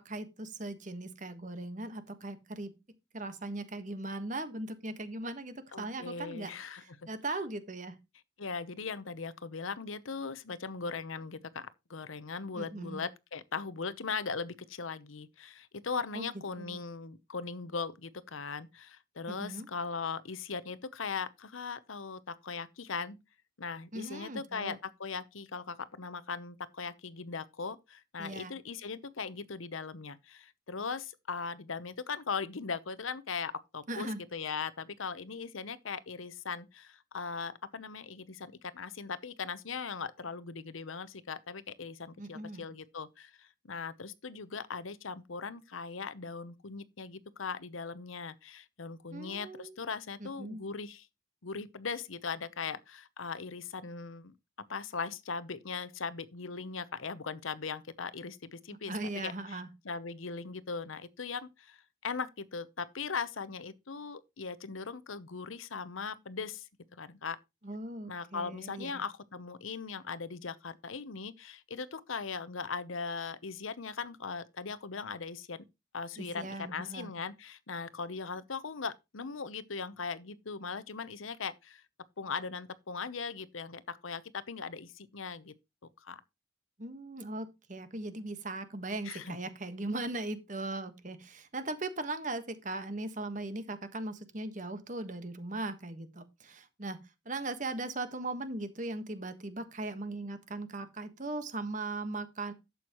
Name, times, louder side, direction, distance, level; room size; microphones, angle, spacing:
voice 1, 0.0-2.7 3.1-6.5 6.8-8.0 12.5-13.0 16.1-16.3 16.6-16.8 19.3-19.7 23.9-24.8 28.2-28.5 33.9-34.2 42.2-42.7 49.1-49.7 50.2-50.6 58.9-59.7 67.6-69.0 76.2-77.1 86.8-97.0 97.2-102.5, right 2 dB, 40° right, 1.4 m, -39 dB
voice 2, 5.7-7.1 8.4-23.2 23.6-51.1 51.4-54.4 54.7-58.9 59.2-67.4 68.1-75.7 75.9-81.8 82.2-85.5 86.0-86.2 89.0-89.4, left 5 dB, 90° left, 0.9 m, -39 dB
11.5 x 8.1 x 3.0 m
head